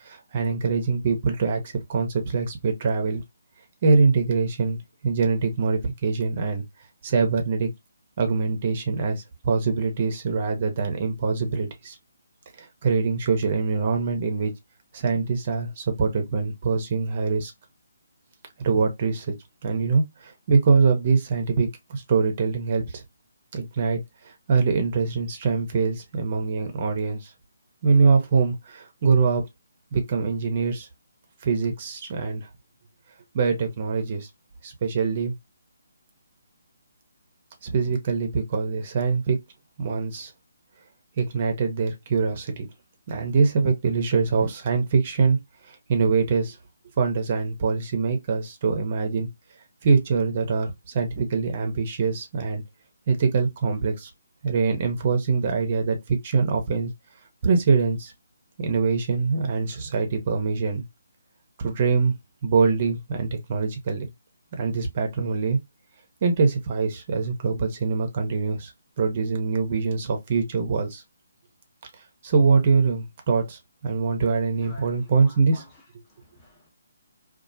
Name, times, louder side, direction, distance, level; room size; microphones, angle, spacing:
voice 1, 0.0-3.2 3.8-6.6 7.0-7.7 8.2-12.0 12.6-14.5 14.9-17.5 18.6-19.3 19.6-23.0 23.5-27.3 27.8-29.4 29.9-30.9 31.4-32.5 33.3-34.3 34.6-35.4 37.6-39.4 39.8-40.3 41.2-42.7 43.1-45.4 45.7-46.6 47.0-49.3 49.8-52.6 53.1-54.1 54.4-56.9 57.4-58.1 58.6-60.8 61.6-62.1 62.4-64.1 64.5-65.6 66.2-68.7 69.0-71.0 72.2-75.6, right 4 dB, 40° right, 0.6 m, -23 dB
voice 2, 74.6-76.7, left 1 dB, 20° left, 0.8 m, -52 dB
2.3 x 2.0 x 2.6 m
figure-of-eight pair, 145°, 0 cm